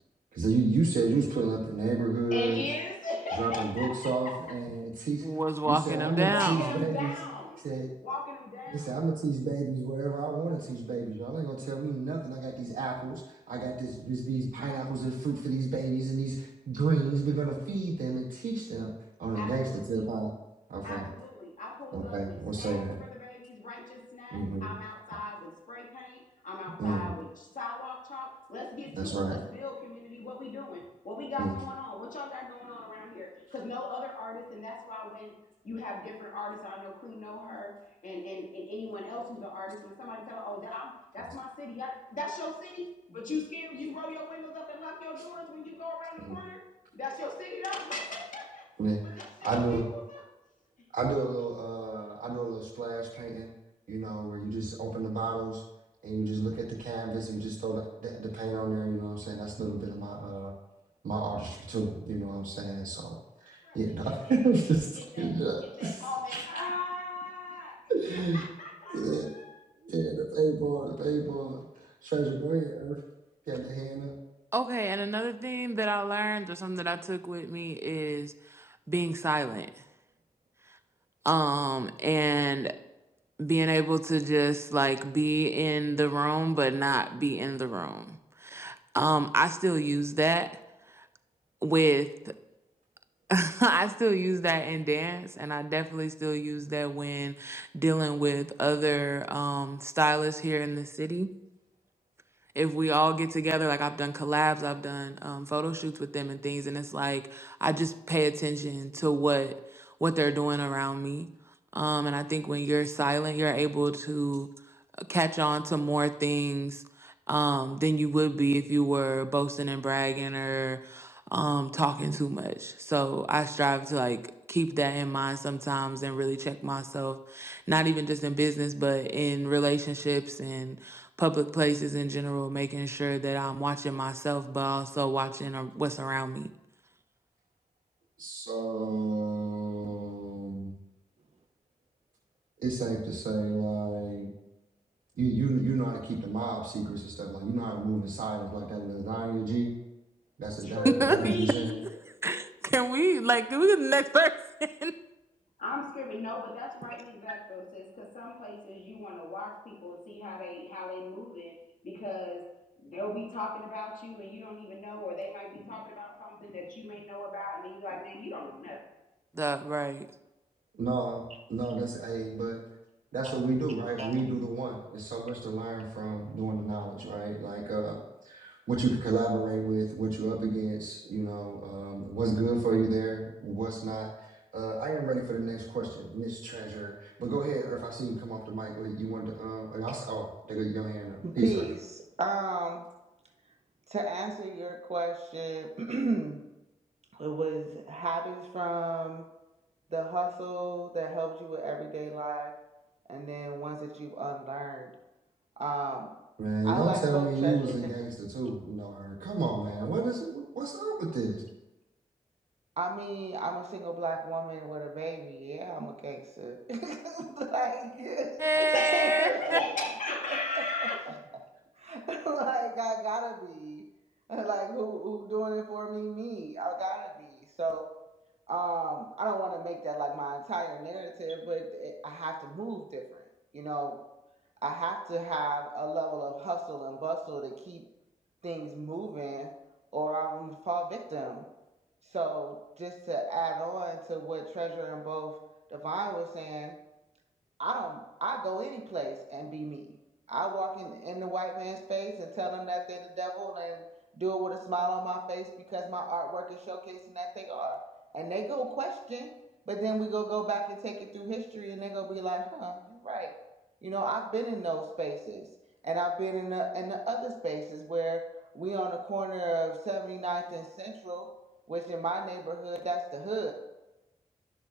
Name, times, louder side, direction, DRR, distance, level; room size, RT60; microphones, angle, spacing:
voice 1, 0.3-2.6 3.3-5.4 5.6-7.2 7.6-7.9 8.7-18.9 19.2-20.3 20.7-21.1 21.9-23.0 24.3-24.7 26.8-27.1 28.9-29.3 31.4-31.5 46.2-46.4 48.8-49.9 50.9-53.5 53.9-55.6 56.0-60.5 61.0-66.4 67.9-68.4 68.9-69.4 69.8-73.0 73.5-74.1 138.2-140.7 142.6-144.3 145.2-149.7 150.4-151.8 170.7-171.2 171.5-172.6 173.1-191.6 206.4-211.4, right 3 dB, 85° right, -2 dB, 0.9 m, -31 dB
voice 2, 2.3-4.3 6.2-7.6 8.0-9.0 19.3-20.1 20.8-35.3 35.6-37.7 38.0-46.6 46.9-48.6 49.0-50.2 63.6-64.1 65.1-65.3 65.6-67.8 68.1-69.6 150.6-152.0 152.2-152.4 155.6-161.5 161.8-162.4 162.8-168.8 218.6-221.0, left 2 dB, 70° left, -2 dB, 1.9 m, -38 dB
voice 3, 5.2-6.7 74.5-79.8 81.2-82.7 83.4-90.5 90.9-91.1 91.6-92.3 93.3-101.3 102.6-111.3 111.7-114.5 115.0-124.2 124.5-136.5 150.8-151.3 152.2-154.3 154.6-154.9 169.3-170.1 218.4-219.6, right 2 dB, 20° right, 11 dB, 0.5 m, -28 dB
voice 4, 191.2-192.8 193.9-196.4 197.1-199.2 199.9-202.5 203.1-204.9 205.6-206.1 206.6-207.7 212.8-219.6 221.8-223.8 224.3-227.9 228.5-233.2 233.5-233.9 234.6-237.8 238.4-239.5 239.9-241.4 242.1-245.3 245.7-246.7 247.6-249.9 250.3-253.8 254.2-257.8 258.1-259.3 259.7-263.3 263.8-265.5 265.8-268.2 268.5-271.3 271.7-273.5, right 2 dB, 50° right, 3 dB, 0.9 m, -34 dB
12.0 x 6.4 x 2.5 m, 0.97 s
cardioid pair, 40°, 14 cm